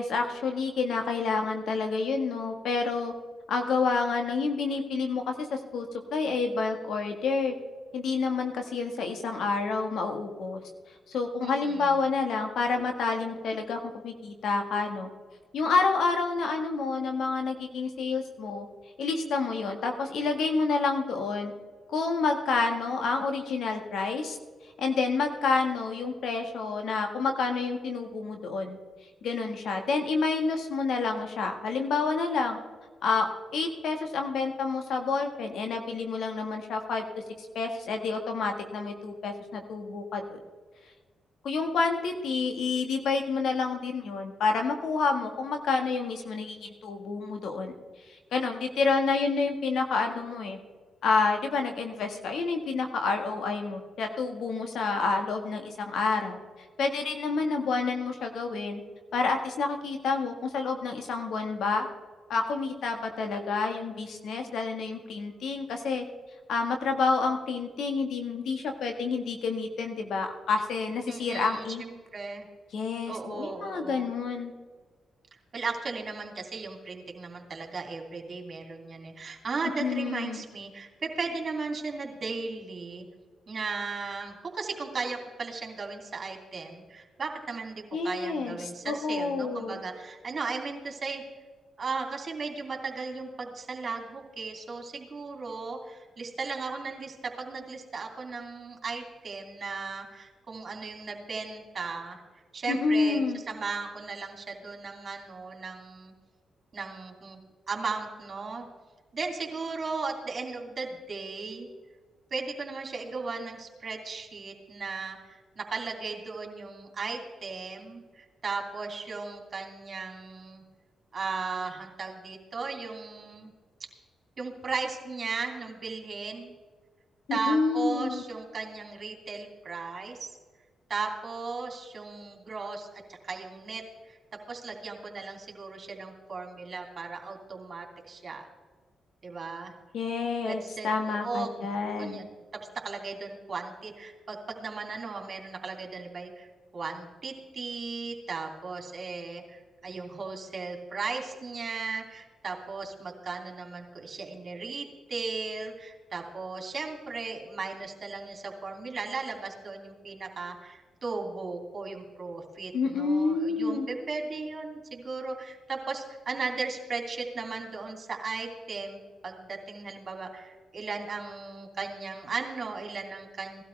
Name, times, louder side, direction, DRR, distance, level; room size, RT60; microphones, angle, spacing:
voice 1, 0.0-3.1 3.5-5.9 6.1-7.5 7.9-10.6 11.1-15.1 15.5-18.7 19.0-21.5 21.9-24.4 24.8-28.8 29.2-32.6 33.0-33.3 33.5-37.0 37.4-40.4 41.4-47.7 48.1-50.6 51.0-58.8 59.1-61.9 62.3-66.0 66.5-71.8 72.7-74.5 79.8-80.4 87.9-89.8 102.7-103.4 127.3-128.2 139.9-142.2 162.7-163.9, left 4 dB, 75° left, 5 dB, 1.6 m, -29 dB
voice 2, 11.4-12.0 71.1-72.4 73.1-74.1 75.5-83.0 83.5-91.2 91.8-102.2 102.5-106.1 106.7-107.4 107.7-108.7 109.1-111.7 112.3-120.6 121.1-123.5 123.8-123.9 124.4-126.5 127.3-130.3 130.9-134.2 134.5-138.4 139.2-139.7 140.4-141.7 142.0-142.2 142.5-173.6, right 4 dB, 50° right, 2 dB, 2.8 m, -36 dB
17.5 x 12.5 x 3.4 m, 1.5 s
supercardioid pair, 50°, 0 cm